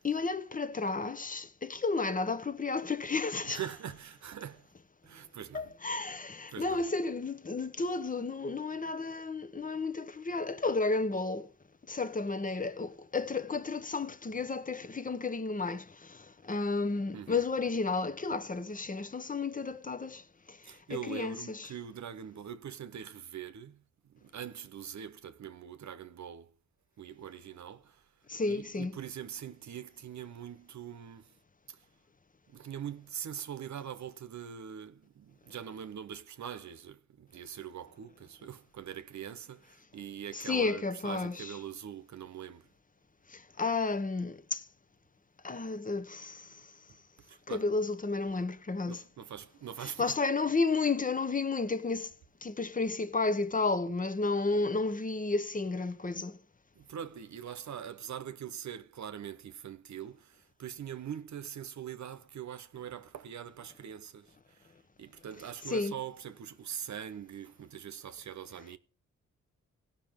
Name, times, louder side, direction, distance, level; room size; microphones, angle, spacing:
voice 1, 0.0-3.6 5.5-11.5 11.9-15.8 16.5-20.2 20.9-21.7 28.3-28.9 40.3-41.5 43.6-44.6 45.4-46.4 47.5-49.0 50.0-52.1 52.4-56.4 65.7-65.9, left 3 dB, 25° left, 0.9 m, -32 dB
voice 2, 3.4-4.7 5.0-5.7 6.5-6.8 17.1-17.4 20.6-26.5 27.0-28.1 28.5-31.4 31.7-31.8 32.5-42.7 47.2-47.6 48.9-50.2 56.7-64.7 65.0-68.8, right 9 dB, 70° right, 0.9 m, -43 dB
17.0 x 5.6 x 5.1 m
cardioid pair, 70°, 30 cm